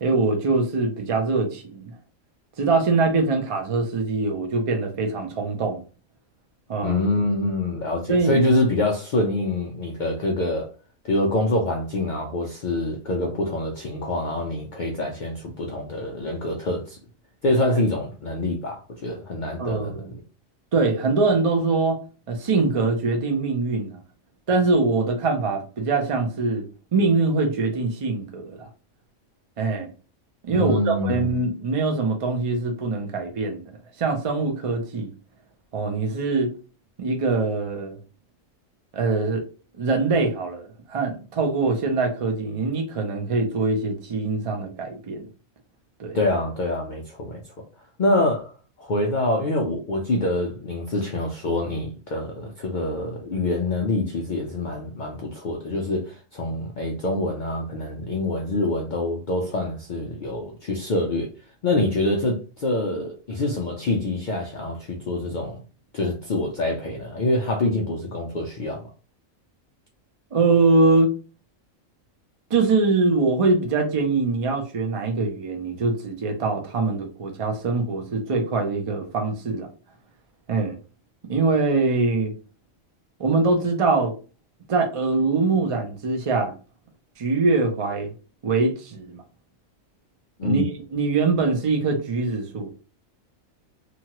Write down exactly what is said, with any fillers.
诶，我就是比较热情，直到现在变成卡车司机，我就变得非常冲动。嗯，嗯，了解，所以所以就是比较顺应你的各个，比如说工作环境啊，或是各个不同的情况，然后你可以展现出不同的人格特质，这也算是一种能力吧，我觉得很难得的能力。对，很多人都说，呃，性格决定命运啊，但是我的看法比较像是命运会决定性格啦。哎，因为我认为嗯没有什么东西是不能改变的，像生物科技，哦，你是一个呃人类好了，看透过现代科技，你你可能可以做一些基因上的改变，对。对啊，对啊，没错，没错。那回到，因为我我记得您之前有说你的这个语言能力其实也是蛮蛮不错的，就是从诶中文啊，可能英文、日文都都算是有去涉略。那你觉得这这你是什么契机下想要去做这种就是自我栽培呢？因为它毕竟不是工作需要嘛。呃，就是我会比较建议你要学哪一个语言，你就直接到他们的国家生活是最快的一个方式啦。嗯，因为我们都知道，在耳濡目染之下，橘越淮为枳嘛。嗯你你原本是一棵橘子树，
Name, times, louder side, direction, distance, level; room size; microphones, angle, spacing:
voice 1, 0.0-1.9 2.6-5.8 6.7-7.0 8.1-8.4 19.6-20.1 20.7-22.0 22.3-24.0 24.5-28.7 29.6-29.9 30.4-35.1 35.7-36.5 37.0-38.0 38.9-39.4 39.7-45.3 46.0-46.2 70.3-71.1 72.5-79.7 80.5-80.8 81.3-82.3 83.2-84.1 84.7-86.5 87.2-88.1 88.4-89.2 90.4-92.7, right 3 dB, 40° right, 0.4 m, -23 dB
voice 2, 6.8-10.7 11.0-17.0 17.4-20.2 30.5-31.3 46.1-47.4 48.0-48.5 48.8-61.3 61.6-65.6 65.9-68.9 90.4-90.7, left 2 dB, 80° left, 0.4 m, -25 dB
2.9 x 2.3 x 2.9 m
omnidirectional pair, 1.4 m